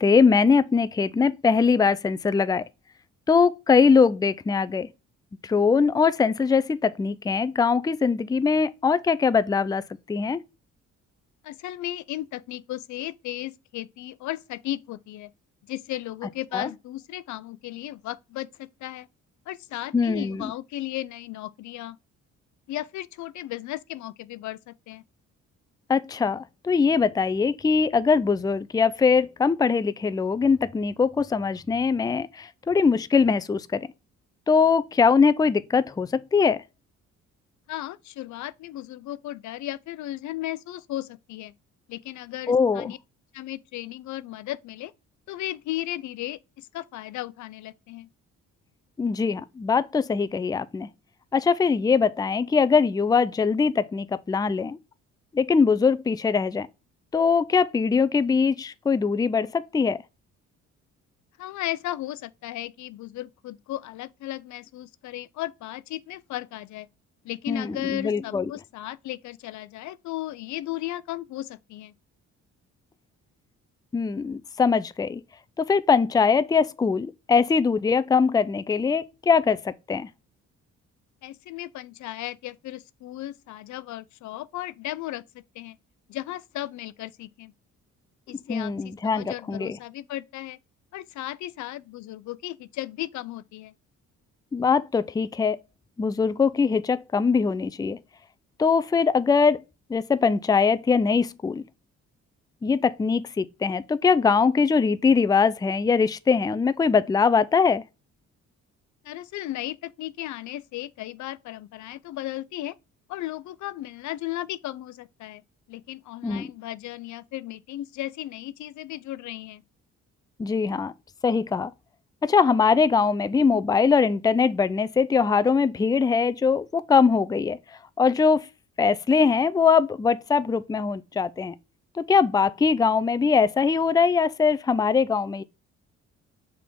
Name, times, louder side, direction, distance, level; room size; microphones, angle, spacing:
voice 1, 0.0-2.6 3.3-4.9 5.4-9.8 10.1-10.4 16.5-16.7 19.9-20.4 25.9-33.9 34.5-36.6 42.5-42.9 49.0-50.9 51.3-54.8 55.3-56.7 57.1-60.0 67.5-68.5 73.9-75.2 75.6-80.1 88.5-89.8 94.5-95.6 96.0-98.0 98.6-99.6 99.9-101.6 102.6-107.8 116.2-116.5 120.4-120.9 121.2-121.7 122.2-127.6 128.0-128.5 128.8-131.5 132.0-135.4, left 5 dB, 15° left, 0.4 m, -22 dB
voice 2, 11.4-15.3 15.6-19.1 19.5-22.0 22.7-25.0 37.7-41.5 41.9-43.0 43.3-44.9 45.3-48.1 61.4-66.9 67.2-71.9 81.2-85.8 86.1-87.5 88.3-90.6 90.9-93.7 109.0-112.8 113.1-115.4 115.7-119.6, left 15 dB, 75° left, 0.5 m, -35 dB
6.1 x 3.6 x 4.6 m
cardioid pair, 90°, 30 cm